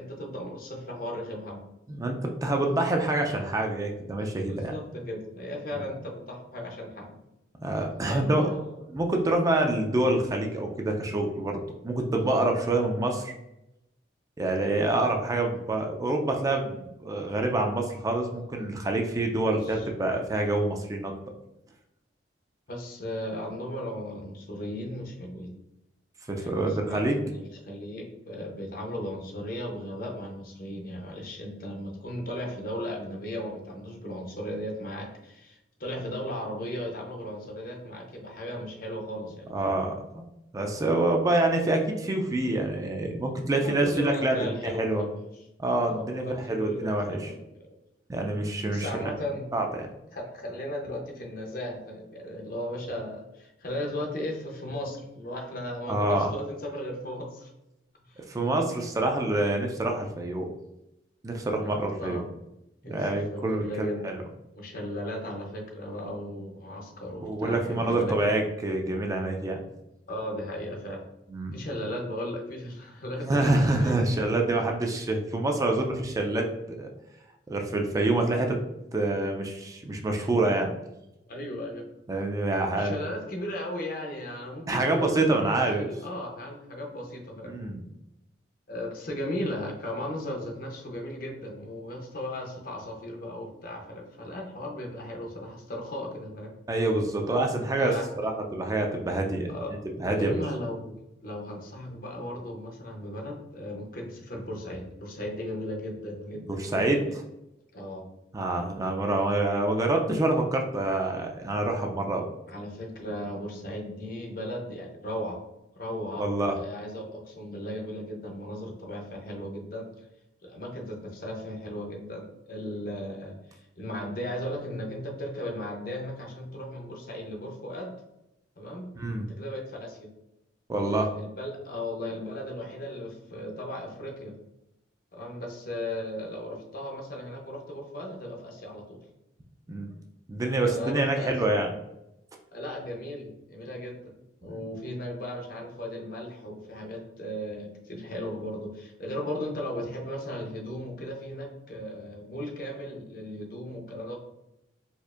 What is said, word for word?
أنت تبدأ من الصفر حوار رخم حبة. ما انت بت- بتضحي بحاجة عشان حاجة، هي كده ماشية كده يعني. بالضبط كده، هي فعلًا أنت بتضحي بحاجة عشان حاجة. آه، ده برضه ممكن تروح بقى لدول الخليج او كده كشغل، برضه ممكن تبقى اقرب شوية من مصر. يعني هي اقرب حاجة ب- اوروبا تلاقي غريبة عن مصر خالص. ممكن الخليج فيه دول كده بص، بتبقى فيها جو مصريين اكتر. بس آه، عندهم العنصريين مش حلوين. في, يعني في سمعت الخليج. إن الخليج آه، بيتعاملوا بعنصرية وبغباء مع المصريين. يعني معلش، أنت لما تكون طالع في دولة أجنبية وما بيتعاملوش بالعنصرية ديت معاك، طالع في دولة عربية ويتعاملوا بالعنصرية ديت معاك، يبقى حاجة مش حلوة خالص يعني، فاهم؟ اه بس هو بقى يعني في اكيد فيه وفيه، يعني ممكن تلاقي في هو ناس كل يقول لك لا بلد ده لها الدنيا الحلو ولها حلوة. الوحش. اه اه الدنيا فيها بالظبط، حلوة كل الدنيا بلد فيها وحش. الحلو ولها الوحش. يعني مش بس مش عامة، صعب يعني. خ- خلينا دلوقتي في النزاهة، فاهم يعني؟ اللي هو يا باشا، خلينا دلوقتي ايه في في مصر، اللي هو احنا ما نقدرش اه دلوقتي نسافر غير في مصر. في مصر الصراحة اللي نفسي اروح الفيوم. نفسي اروح مرة الفيوم. الله، نفسي يعني كل الفيوم ده الكلام حلو. جدا. وشلالات على فكرة بقى، ومعسكر وبقول وبتاع لك في مناظر والدنيا طبيعية جميلة. ك- جميلة هناك يعني. اه دي حقيقة فعلا. في مم. شلالات، بقول لك في شلالات. الشلالات دي ما حدش في مصر اظن في الشلالات غير في الفيوم. هتلاقي حتت آه، مش مش مشهورة يعني. ايوه ايوه. يعني مش ح- شلالات كبيرة قوي يعني، يعني ممكن حاجات تقول بسيطة انا ممكن عارف. اه حاجات حاجات بسيطة فعلا. مم. آه، بس جميلة كمنظر ذات نفسه، جميل جدا. ويا اسطى بقى صوت عصافير بقى وبتاع، فاهم؟ فلا الحوار بيبقى حلو صراحة، استرخاء كده، فاهم؟ ايوه بالظبط، هو احسن حاجة يعني الصراحة تبقى حاجة تبقى هادية، هي آه تبقى هادية اما بس. لو لو هنصحك بقى برضه مثلا ببلد، آه ممكن تسافر بورسعيد. بورسعيد دي جميلة جدا جدا جدا. بورسعيد. اه اه انا مرة ما ما جربتش ولا فكرت آه، انا اروحها بمرة. على فكرة بورسعيد دي بلد يعني روعة. روعة، والله. آه عايز أقسم بالله جميلة جدا. المناظر الطبيعية فيها حلوة جدا. الأماكن ذات نفسها فيها حلوة جدا. ال- المعدية، عايز أقول لك إنك أنت بتركب المعدية هناك عشان تروح من بورسعيد لبور فؤاد. تمام. امم أنت كده بقيت في آسيا. والله. البلد اه والله البلد الوحيدة اللي في طبع أفريقيا. تمام. بس آه، لو رحتها مثلا هناك ورحت بور فؤاد هتبقى في آسيا على طول. مم. الدنيا بس ده الدنيا وسط هناك حلوة آسيا. يعني. لا جميل، جميلة جدا. وفي هناك بقى مش عارف وادي الملح، وفي حاجات آه، كتير حلوة برضو. ده غير برضو انت لو بتحب مثلا الهدوم وكده، في هناك آه، مول كامل للهدوم والكلام ده.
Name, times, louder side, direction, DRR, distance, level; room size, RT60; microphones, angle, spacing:
voice 1, 0.0-1.6 4.5-7.2 8.1-8.8 19.5-19.9 22.7-25.5 26.4-39.8 43.5-45.2 45.8-47.4 48.7-49.5 50.1-57.5 58.1-58.2 61.7-62.2 62.8-64.2 64.5-68.3 70.1-71.0 71.5-74.0 81.3-81.8 82.7-87.6 88.7-96.6 97.8-98.1 99.5-99.7 100.1-107.0 107.7-108.1 112.5-115.4 115.8-116.3 116.6-120.0 120.4-128.0 128.6-128.9 129.2-130.1 130.8-134.3 135.1-139.0 140.6-141.3 142.5-144.1 144.4-154.2, left 1 dB, 55° left, 2 dB, 0.7 m, -36 dB
voice 2, 1.9-4.7 7.6-8.5 8.9-13.3 14.4-21.1 26.3-27.2 39.5-40.2 40.5-45.0 45.6-47.3 48.1-48.9 49.5-49.9 55.9-56.3 58.3-60.5 61.2-62.2 62.9-64.2 67.2-69.6 71.3-71.6 73.3-76.9 77.5-78.6 78.9-80.7 82.1-83.0 84.7-85.9 87.4-87.8 96.7-99.5 100.0-100.4 106.5-107.1 108.3-112.3 116.2-116.5 129.0-129.3 130.7-131.1 139.7-139.9 140.3-141.7 144.4-144.5, right 2 dB, 20° right, 2 dB, 0.3 m, -27 dB
4.3 x 2.5 x 2.4 m, 0.88 s
head